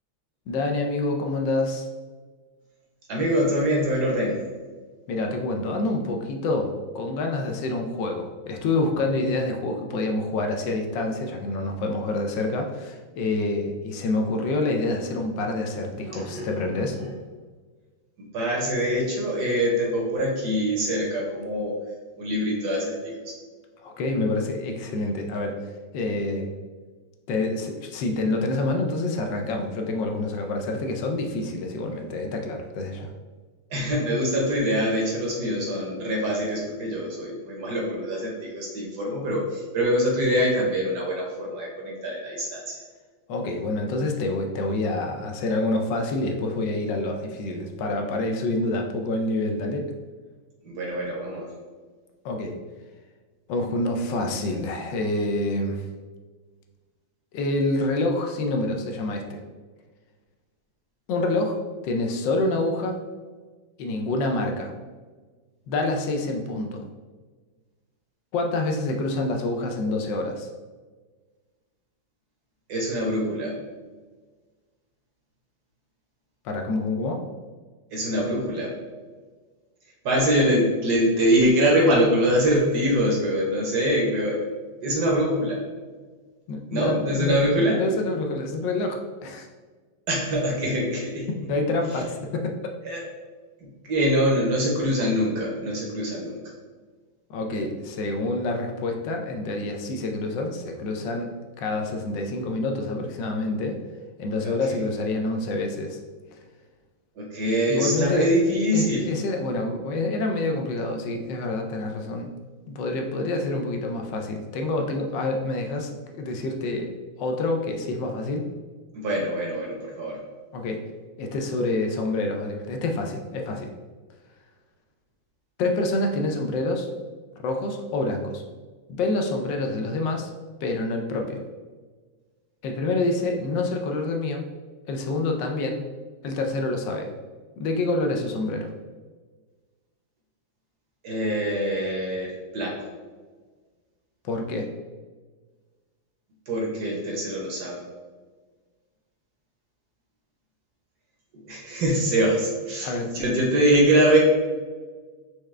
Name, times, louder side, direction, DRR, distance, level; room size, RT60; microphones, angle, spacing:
voice 1, 0.5-1.9 5.1-17.0 23.8-26.5 27.3-33.1 43.3-49.9 52.2-52.5 53.5-55.9 57.3-59.4 61.1-63.0 63.8-64.7 65.7-66.8 68.3-70.5 76.4-77.2 86.5-89.5 91.3-92.6 97.3-101.3 101.6-103.8 104.2-106.0 107.7-108.3 108.7-112.3 112.7-116.9 117.2-118.5 120.5-120.8 121.2-123.7 125.6-126.9 127.4-128.4 128.9-130.3 130.6-131.4 132.6-134.5 134.9-135.8 136.2-137.1 137.6-138.7 144.2-144.7 152.8-153.1, left 2 dB, 70° left, 3 dB, 1.2 m, -27 dB
voice 2, 3.1-4.4 16.1-16.5 17.0-17.1 18.3-21.7 22.2-23.1 33.7-42.6 50.6-51.5 72.7-73.5 77.9-78.7 80.0-84.4 84.8-85.6 86.7-87.8 90.1-91.3 92.8-93.0 93.8-96.4 104.4-104.5 107.2-109.0 118.9-120.2 141.0-142.8 146.5-147.8 151.4-154.2, equal, 60° right, -2 dB, 1.2 m, -24 dB
4.9 x 3.3 x 3.2 m, 1.4 s
omnidirectional pair, 2.3 m